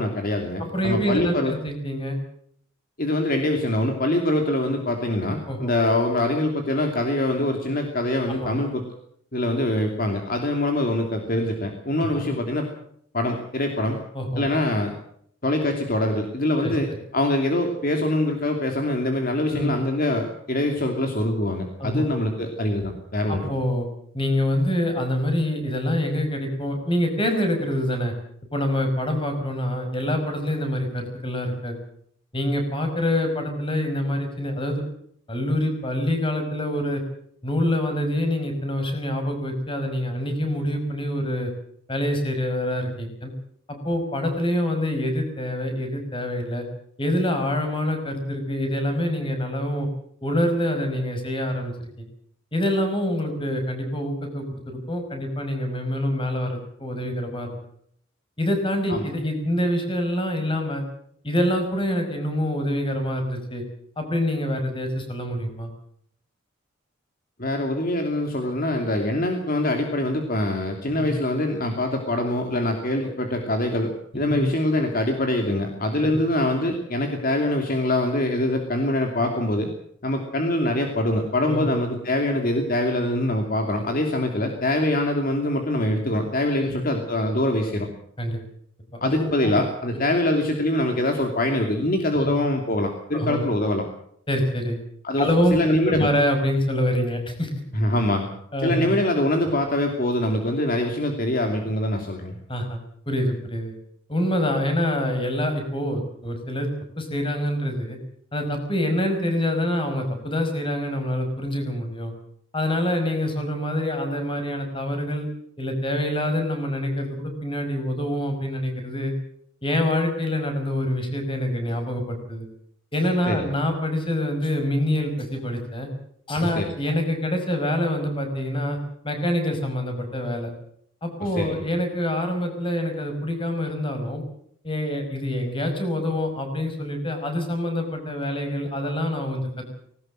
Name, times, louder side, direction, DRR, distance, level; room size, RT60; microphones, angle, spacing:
voice 1, 0.0-1.5 3.0-8.8 9.3-12.7 13.1-14.0 14.3-14.9 15.4-23.5 58.9-59.0 67.4-79.7 80.0-87.9 89.0-93.9 95.0-96.1 97.7-98.3 98.6-102.4 123.3-123.5 126.4-126.7 131.2-131.6, left 1 dB, 50° left, 3 dB, 2.8 m, -24 dB
voice 2, 0.6-2.2 5.5-5.6 8.3-8.6 12.0-12.2 14.1-14.5 16.6-16.7 19.5-19.7 21.8-22.0 23.3-23.9 24.1-28.1 28.5-31.8 32.3-34.8 35.3-37.0 37.4-41.5 41.9-43.3 43.7-46.6 47.0-49.9 50.2-52.0 52.5-57.5 58.4-60.8 61.2-63.6 64.0-65.7 70.9-71.1 73.0-73.1 74.1-74.4 76.0-76.1 81.5-81.7 83.8-83.9 86.7-86.8 88.2-88.4 88.9-89.3 89.9-90.0 92.1-92.3 93.1-93.4 94.3-94.8 95.2-97.5 98.5-98.9 102.5-102.8 103.1-103.7 104.1-106.7 107.0-108.0 108.3-112.1 112.5-115.3 115.6-119.1 119.6-122.5 122.9-125.9 126.3-128.8 129.0-130.5 131.0-134.2 134.6-139.7, left 1 dB, 25° left, 6 dB, 5.8 m, -26 dB
20.0 x 18.5 x 7.8 m, 0.67 s
head